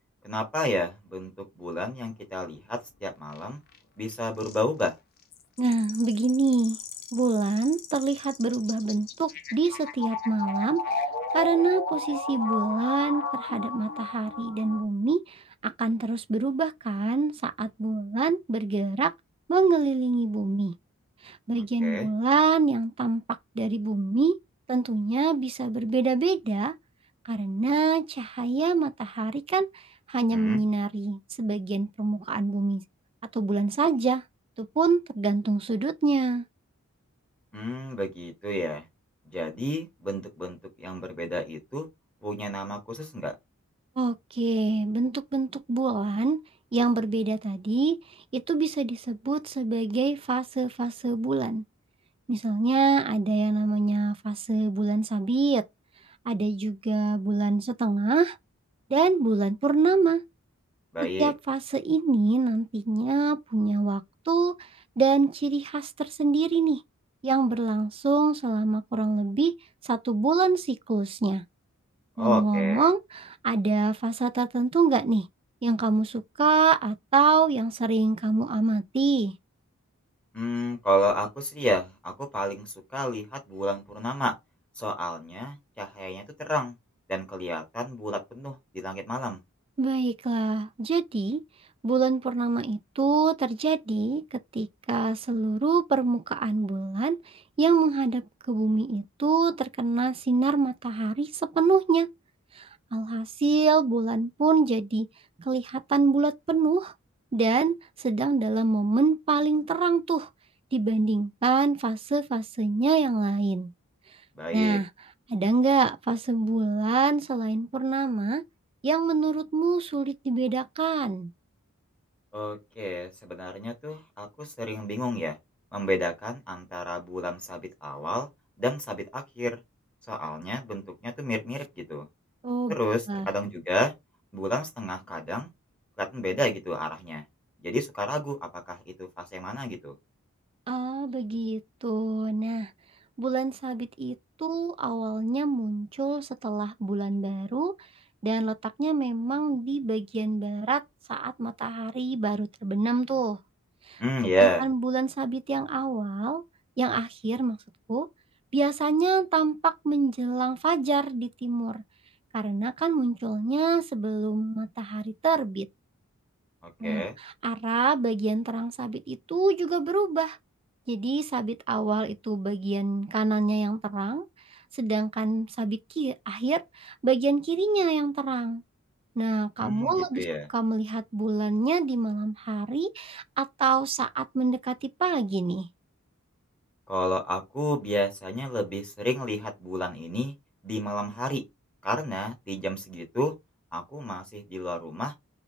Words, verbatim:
Kenapa ya bentuk bulan yang kita lihat setiap malam bisa berubah-ubah? Nah, begini, bulan terlihat berubah bentuk di setiap malam karena posisi bulan terhadap matahari dan bumi akan terus berubah kan saat bulan bergerak mengelilingi bumi. Bagian Oke, bulan yang tampak dari bumi tentunya bisa berbeda-beda karena cahaya matahari kan hanya hmm, menyinari sebagian permukaan bumi atau bulan saja. Itu pun tergantung sudutnya. hmm, begitu ya. Jadi bentuk-bentuk yang berbeda itu punya nama khusus nggak? Oke, bentuk-bentuk bulan yang berbeda tadi itu bisa disebut sebagai fase-fase bulan. Misalnya ada yang namanya fase bulan sabit, ada juga bulan setengah, dan bulan purnama. Setiap Baik, fase ini nantinya punya waktu dan ciri khas tersendiri nih yang berlangsung selama kurang lebih satu bulan siklusnya. oke. Ngomong-ngomong, ada fase tertentu nggak nih yang kamu suka atau yang sering kamu amati? Hmm, kalau aku sih ya, aku paling suka lihat bulan purnama. Soalnya cahayanya itu terang dan kelihatan bulat penuh di langit malam. Baiklah, jadi bulan purnama itu terjadi ketika seluruh permukaan bulan yang menghadap ke bumi itu terkena sinar matahari sepenuhnya. Alhasil, bulan pun jadi kelihatan bulat penuh dan sedang dalam momen paling terang tuh dibandingkan fase-fasenya yang lain. Nah, Baik. ada nggak fase bulan selain purnama yang menurutmu sulit dibedakan? Oke, sebenarnya tuh aku sering bingung ya membedakan antara bulan sabit awal dan sabit akhir. Soalnya bentuknya tuh mirip-mirip gitu. Oh, Terus baiklah. kadang juga bulan setengah kadang kelihatan beda gitu arahnya. Jadi suka ragu apakah itu fase yang mana gitu. Oh, begitu. Nah, bulan sabit itu awalnya muncul setelah bulan baru dan letaknya memang di bagian barat saat matahari baru terbenam tuh. Hmm, ya. Sedangkan bulan sabit yang awal, yang akhir maksudku, biasanya tampak menjelang fajar di timur. Karena kan munculnya sebelum matahari terbit. Nah, Oke. arah bagian terang sabit itu juga berubah. Jadi sabit awal itu bagian kanannya yang terang, sedangkan sabit ki akhir bagian kirinya yang terang. Nah, kamu Hmm, gitu lebih ya. suka melihat bulannya di malam hari atau saat mendekati pagi nih? Kalau aku biasanya lebih sering lihat bulan ini di malam hari, karena di jam segitu aku masih di luar rumah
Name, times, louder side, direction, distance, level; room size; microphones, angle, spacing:
voice 1, 0.2-3.6 4.0-4.9 21.8-22.1 30.3-30.6 37.5-38.8 39.2-41.9 42.2-43.3 60.9-61.3 72.2-72.9 80.3-84.3 84.8-86.7 87.1-89.4 114.3-114.8 122.3-125.4 125.7-128.3 128.6-129.6 130.1-132.1 132.7-133.9 134.3-135.5 136.0-137.2 137.6-139.9 154.0-154.7 166.6-167.2 179.6-180.5 186.9-190.3 190.6-191.4 191.8-193.3 193.7-195.1, equal, 5° left, 0.8 m, -30 dB
sound 1, 3.3-3.4 3.7-3.8 4.1-4.2 4.4-4.9 5.3-14.8, left 3 dB, 45° left, 0.5 m, -33 dB
voice 2, 5.6-6.8 7.1-11.0 11.3-19.1 19.5-20.7 21.2-23.2 23.6-24.3 24.7-26.7 27.3-29.8 30.1-32.8 33.3-34.2 34.6-36.4 44.0-46.4 46.7-48.0 48.3-51.6 52.3-55.6 56.3-58.4 58.9-60.2 61.0-64.7 65.0-66.8 67.2-69.5 69.9-71.4 72.2-75.2 75.6-79.3 89.8-91.4 91.8-97.2 97.6-98.2 98.5-102.1 102.6-105.1 105.4-106.9 107.3-110.3 110.7-113.7 114.5-114.9 115.3-118.4 118.8-121.3 132.4-132.7 133.1-133.3 140.7-142.7 143.2-147.7 148.2-150.8 151.1-153.4 153.9-154.0 154.4-156.4 156.8-157.6 157.9-158.1 158.5-161.8 162.3-165.7 166.8-170.4 170.9-174.2 174.8-178.6 179.2-180.2 180.5-185.7, right 4 dB, 25° right, 0.3 m, -26 dB
3.0 x 2.6 x 3.1 m
head